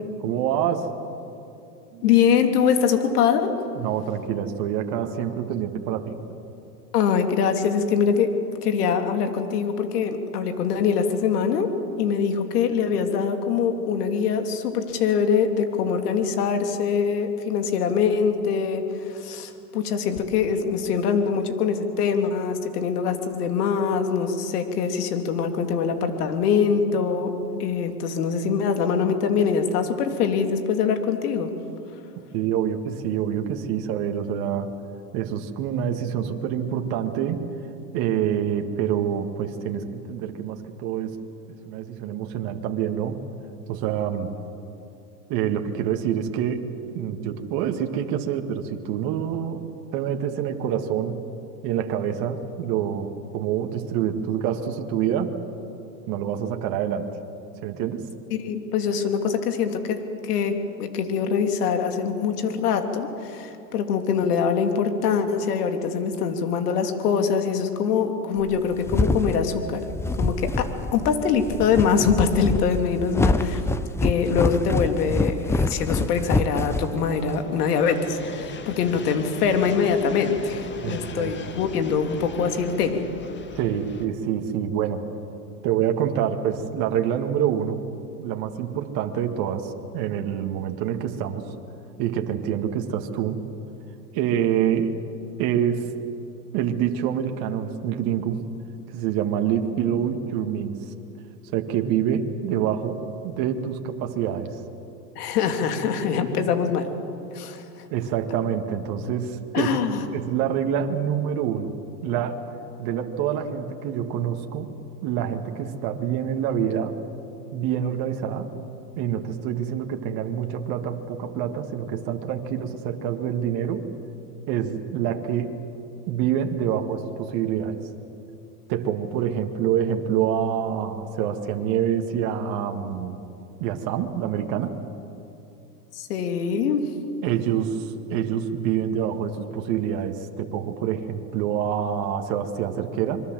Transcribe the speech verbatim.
¿Cómo vas? Bien, ¿tú estás ocupado? No, tranquila, estoy acá siempre pendiente para ti. Ay, gracias. Es que mira que quería hablar contigo porque hablé con Daniela esta semana y me dijo que le habías dado como una guía súper chévere de cómo organizarse financieramente. Pucha, siento que es- me estoy enredando mucho con ese tema, estoy teniendo gastos de más, no sé qué decisión tomar con el tema del apartamento. Eh, entonces no sé si me das la mano a mí también. Ella estaba súper feliz después de hablar contigo. Sí, obvio que sí, obvio que sí, saber, o sea, eso es como una decisión súper importante, eh, pero pues tienes que entender que más que todo es, es una decisión emocional también, ¿no? O sea, eh, lo que quiero decir es que mm, yo te puedo decir qué hay que hacer, pero si tú no te metes en el corazón y en la cabeza lo, cómo distribuir tus gastos y tu vida, no lo vas a sacar adelante, ¿sí me entiendes? Y pues yo es una cosa que siento que, que he querido revisar hace mucho rato, pero como que no le daba la importancia y ahorita se me están sumando las cosas y eso es como, como yo creo que como comer azúcar, como que ah, un pastelito de más, un pastelito de menos, ¿no? Que luego se te vuelve, siendo súper exagerada, tu madera, una diabetes, porque no te enferma inmediatamente. Estoy como viendo un poco así el tema. Sí, sí, sí, sí. Bueno, te voy a contar, pues, la regla número uno, la más importante de todas, en el momento en el que estamos y que te entiendo que estás tú, eh, es el dicho americano, es el gringo, que se llama Live Below Your Means, o sea, que vive debajo de tus capacidades. Ya empezamos mal. Exactamente, entonces esa es, esa es la regla número uno. La, de la- toda la gente que yo conozco, la gente que está bien en la vida, bien organizada, y no te estoy diciendo que tengan mucha plata, poca plata, sino que están tranquilos acerca del dinero, es la que viven debajo de sus posibilidades. Te pongo, por ejemplo, ejemplo a Sebastián Nieves y a, y a Sam, la americana. Sí. Ellos, ellos viven debajo de sus posibilidades. Te pongo, por ejemplo, a Sebastián Cerquera.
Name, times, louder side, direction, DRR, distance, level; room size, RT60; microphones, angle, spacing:
voice 1, 0.2-0.9 1.9-2.0 3.8-6.2 32.3-34.7 35.1-37.4 37.9-41.2 41.7-43.2 43.7-44.3 45.3-46.7 46.9-49.6 49.9-51.3 51.6-55.4 56.1-57.1 57.6-58.1 80.8-81.3 83.6-85.0 85.6-87.8 88.2-91.5 92.0-93.4 94.1-94.9 95.4-95.9 96.5-98.5 98.9-100.8 101.5-104.6 107.9-109.8 110.1-111.7 112.0-112.4 112.8-114.7 115.0-116.9 117.5-118.5 119.0-123.9 124.5-125.5 126.1-127.8 128.7-133.2 133.6-134.8 137.2-143.2, right 9 dB, 45° right, 5 dB, 2.1 m, -26 dB
voice 2, 2.0-3.5 6.9-8.3 8.6-11.7 12.0-27.3 27.6-31.5 58.3-69.8 70.2-73.6 74.0-83.0 105.1-106.9 107.3-107.9 109.5-110.0 135.9-136.9, left 6 dB, 70° left, 6 dB, 3.0 m, -23 dB
sound 1, 68.5-77.4, left 2 dB, 5° left, 0.5 m, -25 dB
sound 2, 75.9-84.1, left 4 dB, 20° left, 1.8 m, -41 dB
26.0 x 22.5 x 7.8 m, 2.7 s
hypercardioid pair, 110°, 48 cm